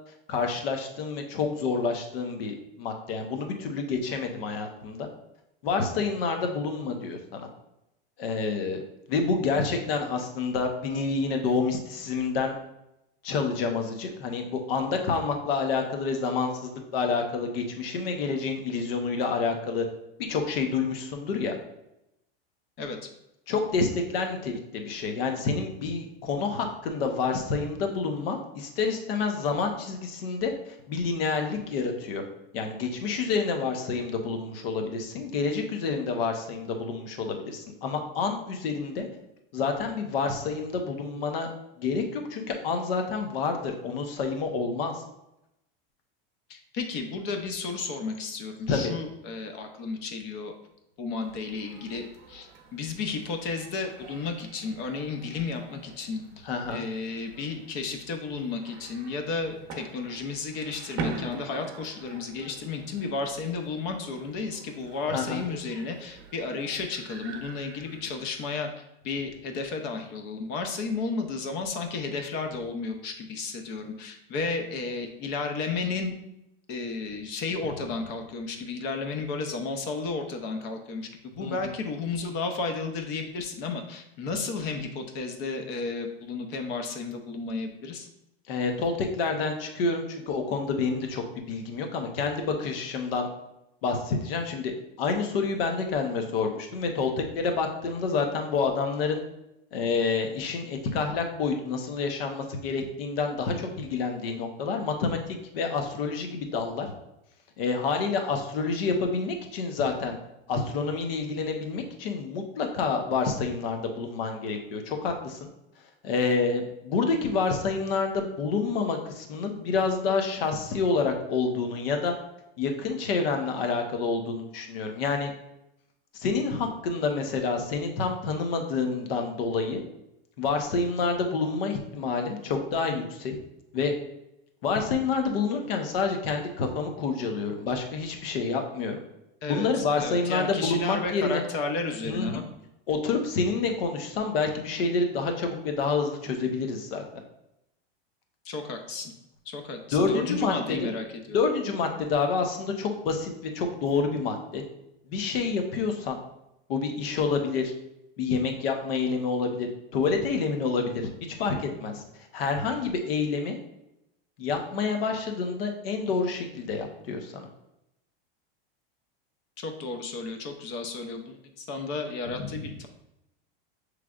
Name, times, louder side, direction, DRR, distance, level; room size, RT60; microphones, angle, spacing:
voice 1, 0.3-5.1 5.6-7.5 8.2-8.8 9.1-12.6 13.2-19.8 20.2-21.6 23.5-30.5 30.9-32.2 32.5-39.1 39.5-41.5 41.8-44.9 48.7-48.9 56.4-56.8 65.1-65.4 77.6-77.7 81.4-81.7 88.5-93.3 93.8-94.7 95.0-99.2 99.7-106.9 107.6-110.2 110.5-115.5 116.0-122.1 122.6-125.3 126.1-129.8 130.4-133.4 133.7-133.9 134.6-139.0 139.5-141.4 142.0-142.4 142.9-147.0 149.9-150.9 151.3-154.6 155.1-156.2 156.7-157.7 158.2-161.1 161.4-162.0 162.3-163.6 164.4-167.5 172.3-172.8, left 4 dB, 70° left, 4 dB, 0.8 m, -28 dB
voice 2, 22.8-23.1 46.5-50.5 51.0-68.7 69.0-76.1 76.7-81.1 81.4-88.1 139.4-142.4 148.4-149.1 149.5-151.4 169.6-172.9, left 4 dB, 35° left, 5 dB, 0.6 m, -33 dB
sound 1, 51.2-68.7, right 3 dB, 40° right, 0.8 m, -44 dB
6.1 x 3.2 x 2.4 m, 0.86 s
supercardioid pair, 155°, 30 cm